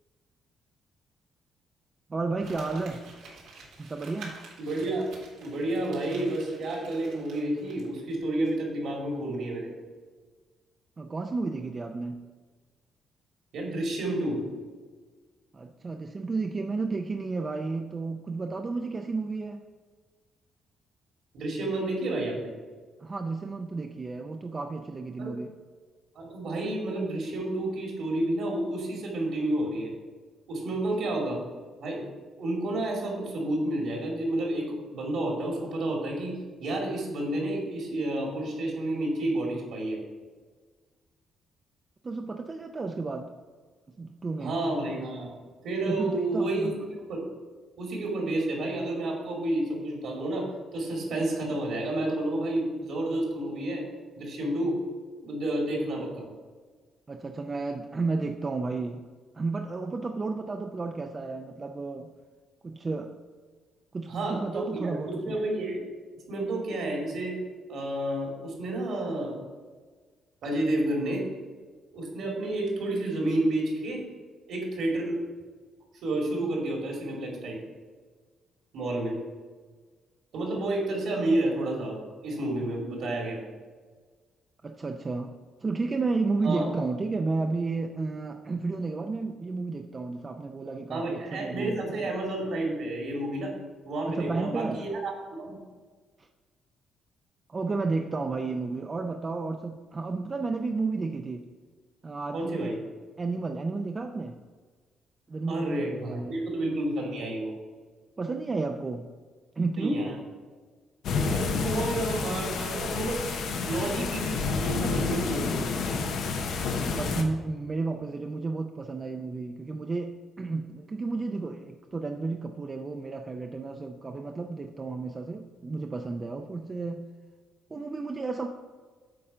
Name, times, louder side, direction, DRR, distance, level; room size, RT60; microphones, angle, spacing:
voice 1, 2.1-3.0 3.8-4.4 11.0-12.2 15.5-19.6 23.0-25.6 42.0-43.3 44.0-44.6 45.9-46.9 57.1-59.1 59.3-62.1 62.6-63.1 63.9-65.4 84.6-85.3 85.6-92.1 94.0-94.9 96.2-96.3 97.5-101.5 102.0-102.7 103.2-104.4 105.3-106.4 108.2-109.1 109.6-110.0 116.9-127.0 127.7-128.5, right 3 dB, 30° right, 5 dB, 0.5 m, -32 dB
Crumpling crinkling, 2.4-8.1 8.4-8.5, right 3 dB, 90° right, 1.7 m, -49 dB
voice 2, 4.6-5.0 5.4-9.7 13.5-14.4 21.3-22.5 25.2-25.3 26.2-29.9 30.5-31.4 31.8-32.1 32.4-40.0 44.4-45.4 45.6-46.7 47.1-47.2 47.8-53.8 54.2-54.8 55.2-56.2 64.1-65.0 65.3-65.9 66.3-67.3 67.7-69.4 70.4-71.2 71.9-74.0 74.5-75.2 76.0-77.6 78.7-79.2 80.3-83.4 86.4-86.7 90.9-93.5 93.8-95.1 95.4-95.6 102.3-102.8 105.5-107.5 109.8-110.2 111.3-113.2 113.6-115.6, right 1 dB, 70° right, -1 dB, 2.5 m, -30 dB
sound 1, 111.0-117.2, left 4 dB, 80° left, 0.8 m, -29 dB
8.6 x 3.7 x 5.6 m, 1.4 s
cardioid pair, 90°, 0 cm